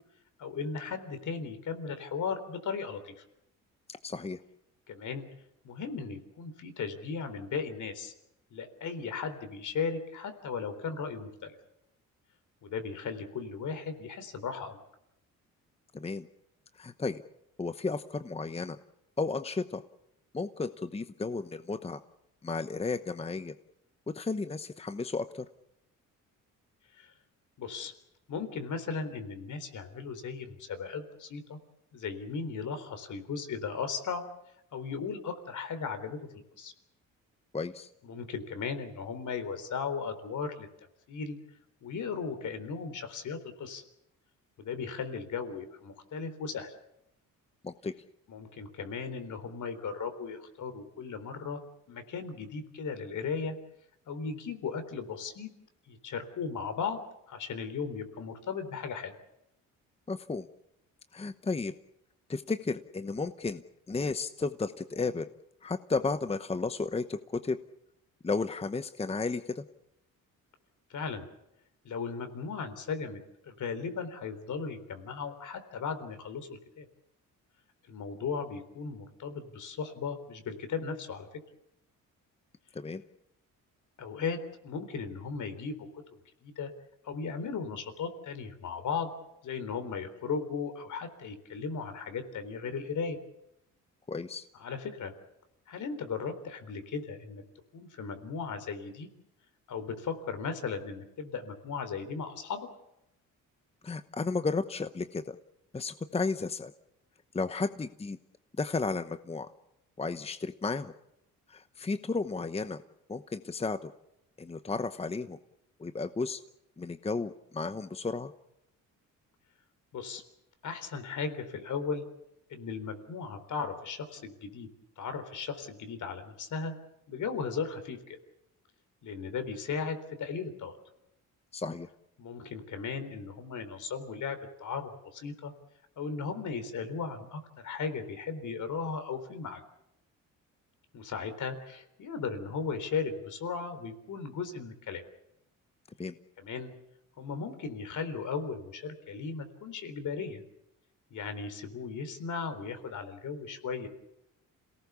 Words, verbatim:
أو إن حد تاني يكمل الحوار بطريقة لطيفة. صحيح. كمان مهم إن يكون في تشجيع من باقي الناس لأي حد بيشارك حتى ولو كان رأيه مختلف، وده بيخلي كل واحد يحس براحة أكبر. تمام. طيب، هو في أفكار معينة أو أنشطة ممكن تضيف جو من المتعة مع القراية الجماعية وتخلي الناس يتحمسوا أكتر؟ بص، ممكن مثلا إن الناس يعملوا زي مسابقات بسيطة، زي مين يلخص الجزء ده أسرع أو يقول أكتر حاجة عجبته في القصة. كويس. ممكن كمان إن هما يوزعوا أدوار للتمثيل ويقروا كأنهم شخصيات القصة، وده بيخلي الجو يبقى مختلف وسهل. منطقي. ممكن كمان إن هما يجربوا يختاروا كل مرة مكان جديد كده للقراية، أو يجيبوا أكل بسيط يتشاركوه مع بعض عشان اليوم يبقى مرتبط بحاجة حلوة. مفهوم. طيب، تفتكر إن ممكن ناس تفضل تتقابل حتى بعد ما يخلصوا قراية الكتب لو الحماس كان عالي كده؟ فعلا، لو المجموعة انسجمت غالبا هيفضلوا يتجمعوا حتى بعد ما يخلصوا الكتاب. الموضوع بيكون مرتبط بالصحبة مش بالكتاب نفسه على فكرة. تمام. أوقات ممكن إن هم يجيبوا كتب جديدة أو يعملوا نشاطات تانية مع بعض، زي إن هم يخرجوا أو حتى يتكلموا عن حاجات تانية غير القراية. كويس. على فكرة، هل أنت جربت قبل كده إنك تكون في مجموعة زي دي، أو بتفكر مثلا إنك تبدأ مجموعة زي دي مع أصحابك؟ أنا ما جربتش قبل كده، بس كنت عايز أسأل، لو حد جديد دخل على المجموعة وعايز يشترك معاهم، في طرق معينة ممكن تساعده إنه يتعرف عليهم ويبقى جزء من الجو معاهم بسرعة؟ بص، أحسن حاجة في الأول إن المجموعة تعرف الشخص الجديد تعرف الشخص الجديد على نفسها بجو هزار خفيف كده، لأن ده بيساعد في تقليل التوتر. صحيح. ممكن كمان إن هم ينظموا لعبة تعارف بسيطة، أو إن هم يسألوه عن أكتر حاجة بيحب يقراها أو فيلم عجبه، وساعتها يقدر إن هو يشارك بسرعة ويكون جزء من الكلام. تمام. كمان هم ممكن يخلوا أول مشاركة ليه ما تكونش إجبارية، يعني يسيبوه يسمع وياخد على الجو شوية،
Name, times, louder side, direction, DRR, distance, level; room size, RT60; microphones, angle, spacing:
voice 1, 0.4-3.2 4.9-5.3 5.6-8.1 8.5-11.6 12.6-14.8 26.9-27.1 27.6-27.9 28.3-31.6 31.9-34.2 34.7-36.2 36.6-36.7 38.0-40.7 41.1-41.4 41.8-43.8 44.6-46.7 48.3-51.6 51.9-53.6 54.1-55.5 55.9-57.0 57.3-59.1 70.9-71.3 71.8-76.9 77.9-81.3 84.0-85.9 86.4-86.7 87.0-89.1 89.4-93.2 94.5-95.1 95.7-97.4 97.7-99.1 99.7-102.7 119.9-120.2 120.6-122.0 122.5-124.7 125.0-126.7 127.1-128.2 129.0-130.7 132.2-135.5 136.0-139.6 140.9-145.0 146.4-146.7 147.2-150.4 151.1-153.9, left 5 dB, 60° left, 9 dB, 4.0 m, -36 dB
voice 2, 4.0-4.4 15.9-16.3 16.8-17.2 17.6-18.8 19.2-19.8 20.3-22.0 22.4-23.5 24.1-25.4 37.5-37.9 47.6-47.9 60.1-60.5 61.1-61.7 62.3-63.6 63.9-65.3 65.6-67.6 68.2-69.6 82.7-83.0 94.1-94.5 103.8-105.4 105.7-106.7 107.3-108.2 108.6-109.5 110.0-110.9 111.5-112.8 113.1-113.9 114.4-115.4 115.8-116.4 116.8-118.3 131.5-131.9 146.0-146.2, left 4 dB, 20° left, 10 dB, 0.9 m, -33 dB
27.5 x 18.5 x 7.1 m, 0.83 s
cardioid pair, 105°, 33 cm